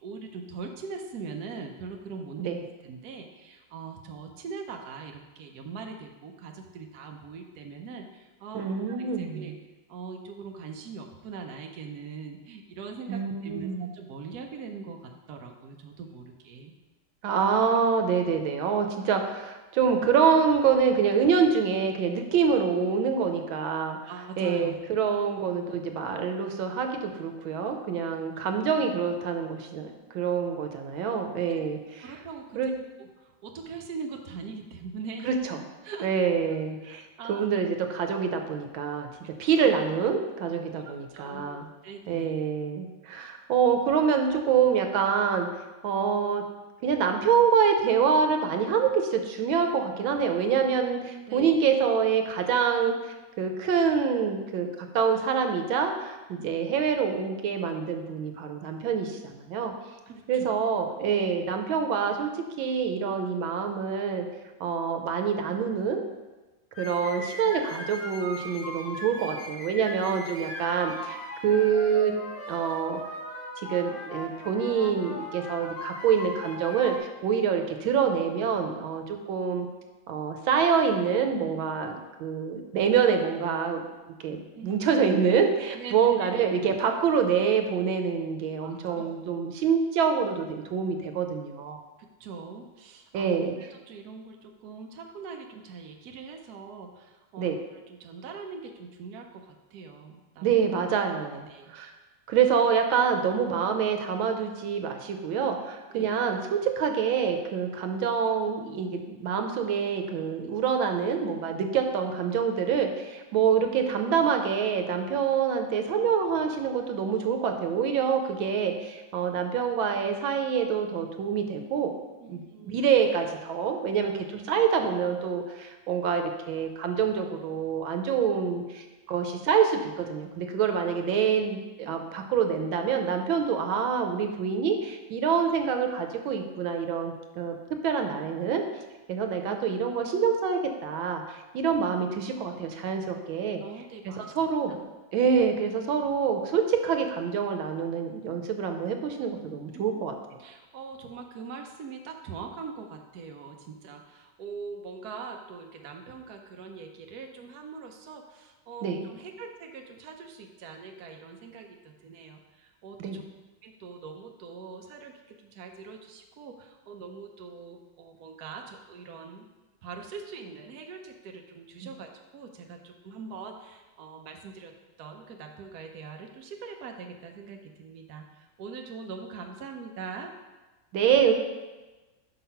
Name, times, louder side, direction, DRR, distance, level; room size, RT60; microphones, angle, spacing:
voice 1, 0.0-2.5 2.8-9.5 9.9-16.7 24.1-24.8 28.4-28.7 31.5-31.6 32.0-32.7 33.0-35.3 35.8-36.1 36.9-37.5 39.6-39.7 40.8-42.3 51.3-51.5 56.4-56.5 60.1-60.5 84.5-84.8 85.7-86.3 88.6-89.2 92.0-93.3 93.7-97.5 97.9-100.6 101.5-101.7 105.9-106.1 122.2-122.8 131.0-131.1 139.4-139.5 143.6-144.2 144.7-144.8 149.7-150.0 150.4-163.2 163.6-169.5 169.8-180.3, right 5 dB, 65° right, 3 dB, 1.1 m, -42 dB
voice 2, 8.5-9.5 13.1-13.9 17.2-24.0 24.4-32.1 32.5-32.7 35.2-35.6 36.0-41.7 42.1-45.5 45.8-46.4 46.8-59.7 60.3-62.3 62.6-64.3 64.6-66.0 66.8-72.2 72.5-73.0 73.6-79.7 80.1-83.8 84.2-91.8 93.1-93.5 97.4-97.6 100.4-101.9 102.3-121.9 122.3-137.6 137.8-138.6 139.1-143.6 144.2-144.8 145.1-150.2 158.8-159.1 163.0-163.2 180.9-181.3, right 7 dB, 85° right, 5 dB, 1.5 m, -26 dB
Flute Szolo, 66.7-77.0, equal, 50° left, 2.0 m, -38 dB
5.9 x 5.4 x 5.7 m, 1.2 s
omnidirectional pair, 2.1 m